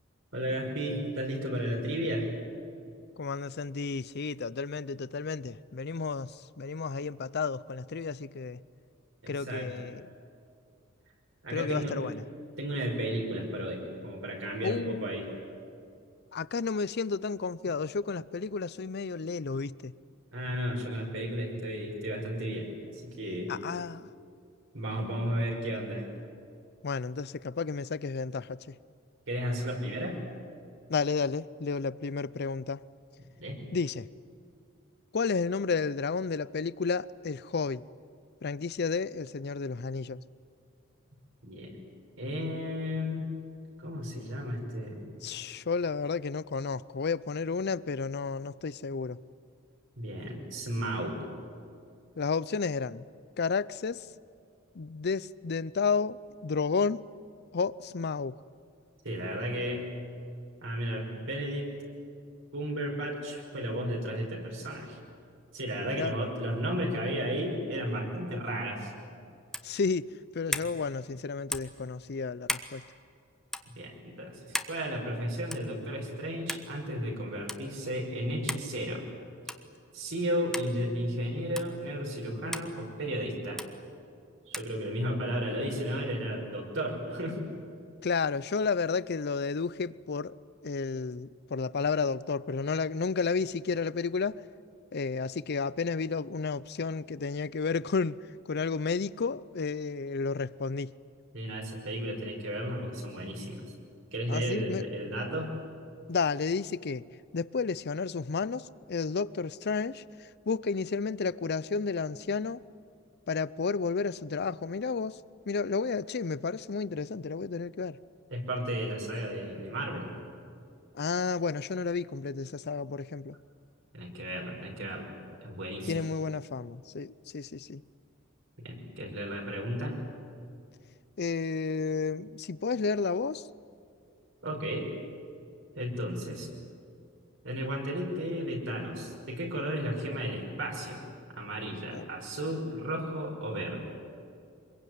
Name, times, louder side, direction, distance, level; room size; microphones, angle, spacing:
voice 1, 0.3-2.3 9.2-9.7 11.4-12.1 12.6-15.3 20.3-23.5 24.7-26.1 29.3-30.2 33.4-33.7 41.4-41.8 42.2-43.3 43.8-45.1 50.0-51.2 59.0-59.9 60.6-61.7 62.5-65.0 65.5-68.9 73.7-79.0 79.9-83.6 84.5-87.4 101.3-103.6 104.1-105.5 118.3-120.1 123.9-125.1 125.4-125.9 128.6-130.0 134.4-134.9 135.8-136.5 137.4-141.0 141.4-143.8, equal, 65° right, 5.6 m, -34 dB
voice 2, 3.2-8.6 9.3-10.0 11.5-12.2 14.6-15.4 16.3-19.9 23.5-24.1 26.8-28.8 30.9-32.9 33.7-34.1 35.1-37.9 38.4-40.2 44.1-44.4 45.2-49.2 52.2-53.0 53.4-54.1 54.7-57.0 57.5-58.4 65.8-66.1 69.6-70.1 70.3-72.8 88.0-90.4 90.6-94.4 94.9-98.2 98.5-100.9 104.3-104.9 106.1-107.1 107.3-112.6 113.3-118.0 120.9-123.4 125.9-127.8 131.2-133.5 141.9-142.1, left 4 dB, 55° left, 0.5 m, -32 dB
sound 1, 69.5-69.7 70.5-70.7 71.5-71.8 72.5-72.7 73.5-73.7 74.5-74.8 75.5-75.7 76.5-76.7 77.5-77.6 78.5-78.7 79.5-79.7 80.5-80.7 81.6-81.7 82.5-82.7 83.6-83.7 84.5-84.7, left 1 dB, ahead, 1.1 m, -35 dB
25.0 x 22.0 x 9.5 m
head